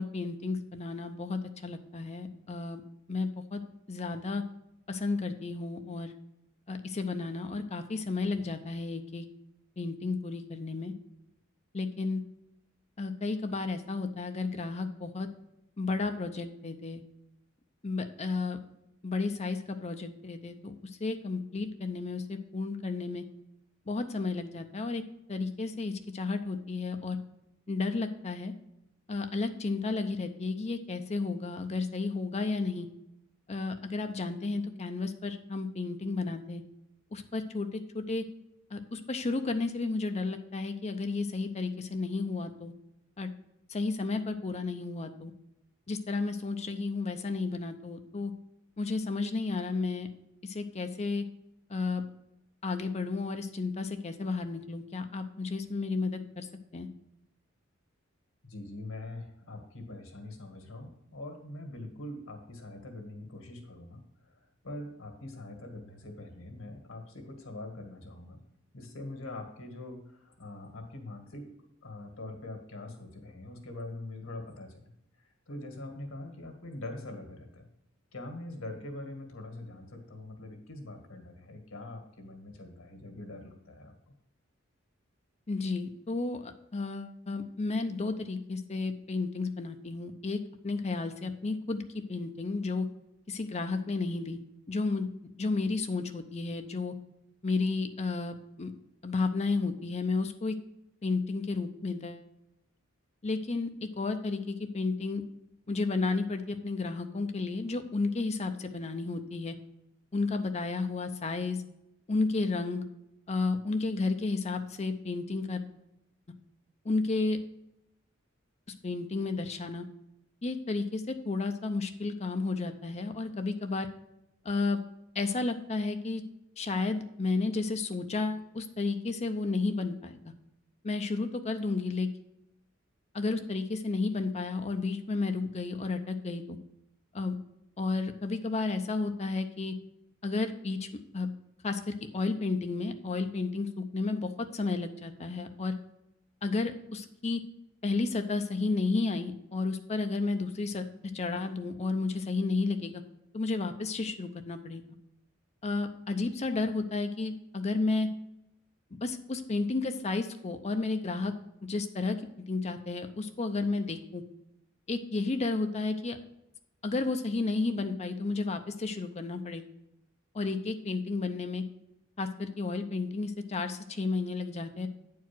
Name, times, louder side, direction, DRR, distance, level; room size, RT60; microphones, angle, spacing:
voice 1, 0.0-2.8 3.1-3.6 3.9-4.4 4.9-6.1 6.7-9.3 9.8-10.9 11.7-12.2 13.0-15.3 15.8-17.0 17.8-18.6 19.0-23.2 23.9-25.0 25.3-27.2 27.7-28.5 29.1-32.9 33.5-36.6 37.1-38.2 38.7-42.7 43.2-43.3 43.7-45.3 45.9-48.3 48.8-50.1 50.4-51.2 51.7-52.0 52.6-56.5 56.7-56.9 85.5-90.4 90.6-91.8 92.1-92.9 93.3-94.4 94.7-95.1 95.4-96.9 97.4-98.7 99.0-100.5 101.0-102.2 103.2-105.2 105.7-109.6 110.1-111.6 112.1-112.8 113.3-115.6 116.8-117.4 118.8-119.8 120.4-123.9 124.4-124.8 125.1-126.2 126.6-130.2 130.8-132.1 133.1-136.6 137.1-137.4 137.8-139.7 140.2-141.3 141.6-145.7 146.4-147.4 147.8-150.8 151.1-153.0 153.3-154.8 155.6-158.1 158.9-161.3 161.6-162.2 162.5-164.2 164.9-166.2 166.8-169.6 170.3-171.6 172.2-174.9, left 3 dB, 35° left, 7 dB, 0.6 m, -32 dB
voice 2, 58.4-68.4 68.7-71.5 71.8-74.9 75.2-77.7 78.1-84.1, left 2 dB, 75° left, 3 dB, 2.0 m, -43 dB
9.3 x 4.7 x 6.0 m, 0.84 s
head